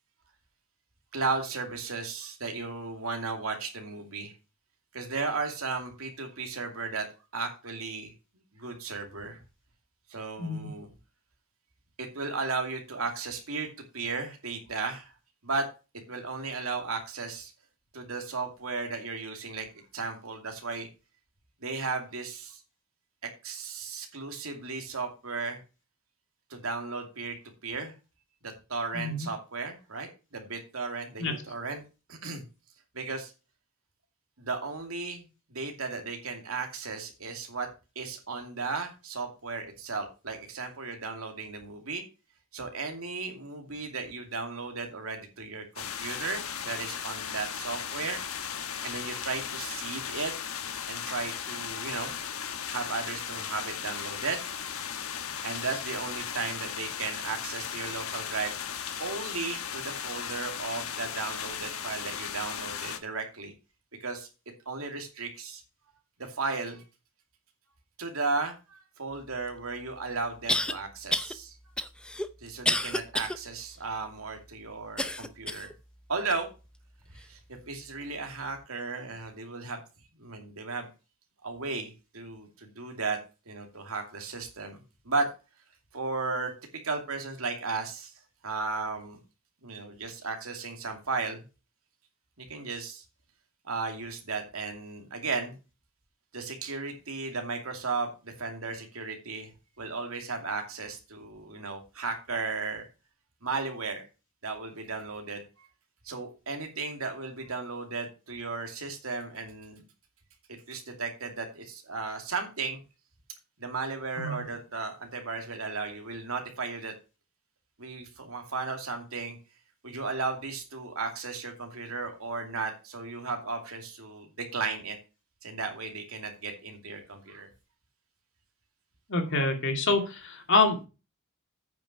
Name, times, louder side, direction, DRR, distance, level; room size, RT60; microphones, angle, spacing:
voice 1, 1.1-4.3 4.9-7.1 7.3-8.1 8.5-9.4 10.1-10.9 12.0-13.7 13.9-15.1 15.4-15.7 15.9-17.5 17.9-20.9 21.6-22.6 23.2-25.6 26.5-27.4 27.6-27.9 28.4-31.8 32.1-32.4 32.9-33.3 34.4-37.7 38.0-42.0 42.5-48.2 48.8-50.3 50.9-52.1 52.7-54.4 55.4-58.5 59.0-63.5 64.0-64.3 64.7-65.6 66.2-66.8 68.0-71.5 72.4-75.7 76.1-76.5 77.3-79.8 80.2-80.9 81.4-83.2 83.5-84.8 85.0-85.3 85.9-86.5 86.8-88.1 88.4-89.2 89.6-91.4 92.4-93.0 93.6-95.6 96.3-99.5 99.8-102.9 103.4-104.0 104.4-105.7 106.0-109.8 110.7-112.8 113.6-116.9 117.8-119.4 119.8-125.0 125.4-127.5, right 4 dB, 75° right, 4 dB, 2.6 m, -35 dB
voice 2, 10.4-10.7 28.9-29.3 31.2-31.3 114.2-114.4 129.1-130.9, left 3 dB, 60° left, 5 dB, 2.2 m, -26 dB
sound 1, 45.8-63.0, left 8 dB, 80° left, 1.2 m, -36 dB
sound 2, 69.5-69.6 70.5-70.7 71.1-71.3 71.8-73.4 73.8-73.9 75.0-75.7 76.3-76.4 77.2-77.3, left 1 dB, 5° left, 0.6 m, -29 dB
9.0 x 6.0 x 5.8 m, 0.31 s
head